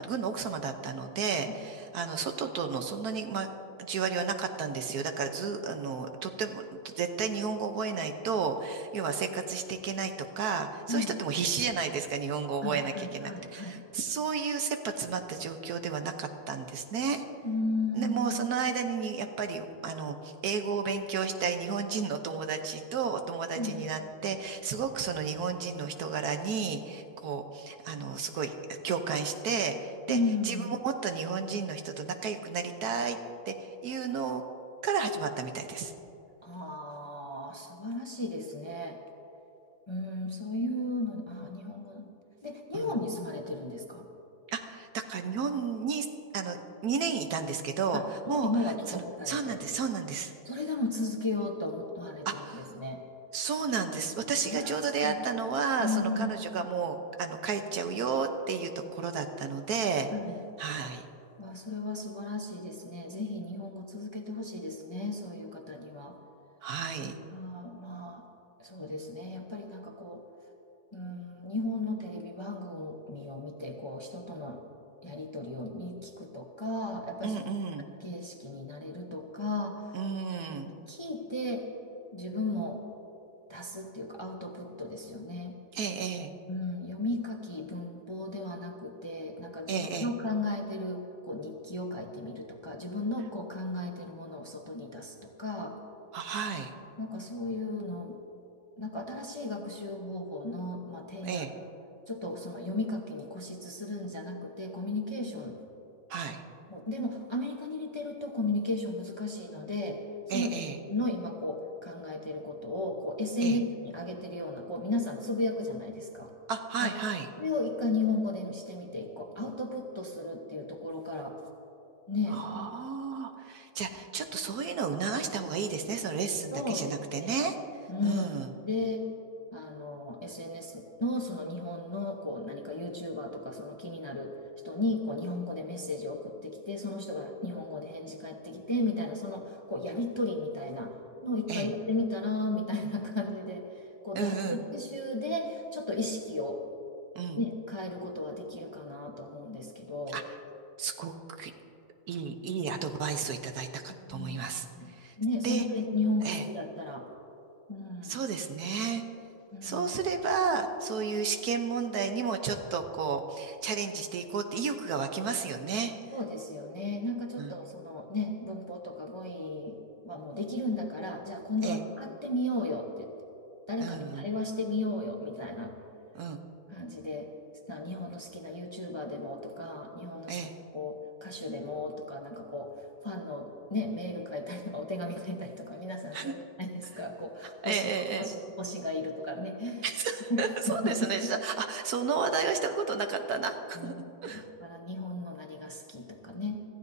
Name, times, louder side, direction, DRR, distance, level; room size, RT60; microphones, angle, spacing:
voice 1, 0.0-3.5 3.8-17.2 17.9-28.5 28.8-33.2 33.5-34.4 34.8-35.9 42.7-42.9 44.5-46.1 46.3-46.6 46.8-48.5 48.9-50.3 52.2-52.7 53.3-60.1 60.6-61.1 66.6-67.1 77.2-77.9 79.9-80.7 85.7-86.3 89.7-90.1 96.1-96.7 101.2-101.5 106.1-106.4 110.3-110.8 113.4-113.6 116.5-117.3 122.3-127.5 128.0-128.5 141.5-141.7 144.1-144.6 147.1-147.4 150.1-150.2 150.8-151.5 152.1-154.6 155.0-155.1 155.4-155.6 156.2-156.4 158.0-159.0 159.6-165.9 167.4-167.5 171.6-171.8 173.8-174.2 176.1-176.4 180.3-180.5 186.1-186.3 187.6-188.3 189.8-193.9 194.2-194.4, right 5 dB, 75° right, 6 dB, 1.4 m, -32 dB
voice 2, 12.6-13.8 17.4-18.4 23.6-23.9 30.1-30.7 36.4-39.0 39.9-42.1 42.4-44.1 47.9-49.6 50.4-53.0 54.4-55.2 55.8-56.7 60.1-60.4 61.4-66.2 67.3-68.2 68.6-70.2 70.9-74.6 75.0-77.5 78.0-80.0 80.7-81.7 82.1-82.8 83.5-85.6 86.5-95.8 97.0-98.2 98.8-101.5 102.1-105.6 106.7-110.0 110.3-110.5 110.9-116.3 116.8-116.9 117.4-121.4 122.1-122.6 126.5-127.5 127.9-129.1 129.5-134.3 134.6-140.9 141.2-146.6 147.3-150.2 154.0-157.0 157.7-158.2 159.5-159.9 166.1-169.8 170.0-173.1 173.7-175.7 176.7-177.3 177.7-180.4 180.7-182.7 183.0-187.9 188.2-189.8 190.3-191.3 193.7-196.6, left 2 dB, 25° left, 1 dB, 0.7 m, -35 dB
25.0 x 14.5 x 2.7 m, 3.0 s
omnidirectional pair, 1.6 m